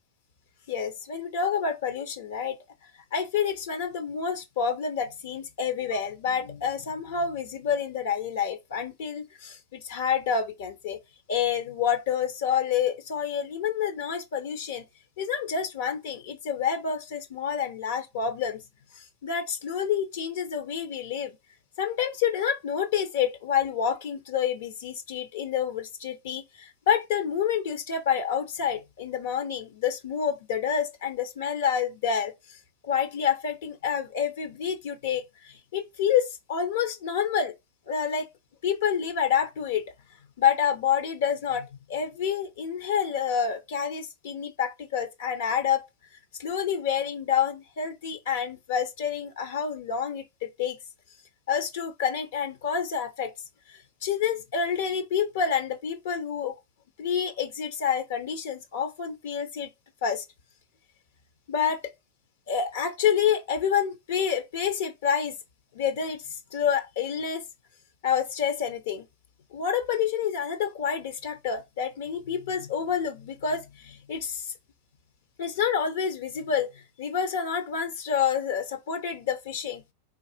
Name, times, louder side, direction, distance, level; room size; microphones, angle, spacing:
voice 1, 0.7-2.6 3.1-11.0 11.3-14.9 15.2-18.6 19.0-21.4 21.8-32.3 32.8-37.5 37.9-38.3 38.6-39.9 40.4-45.9 46.4-50.8 51.5-53.3 53.7-56.5 57.0-59.7 60.0-60.2 61.5-61.8 62.5-65.4 65.7-66.2 66.5-67.4 68.0-69.1 69.5-74.5 75.4-79.9, left 7 dB, 70° left, 0.9 m, -28 dB
3.9 x 2.7 x 4.3 m
hypercardioid pair, 105°, 0 cm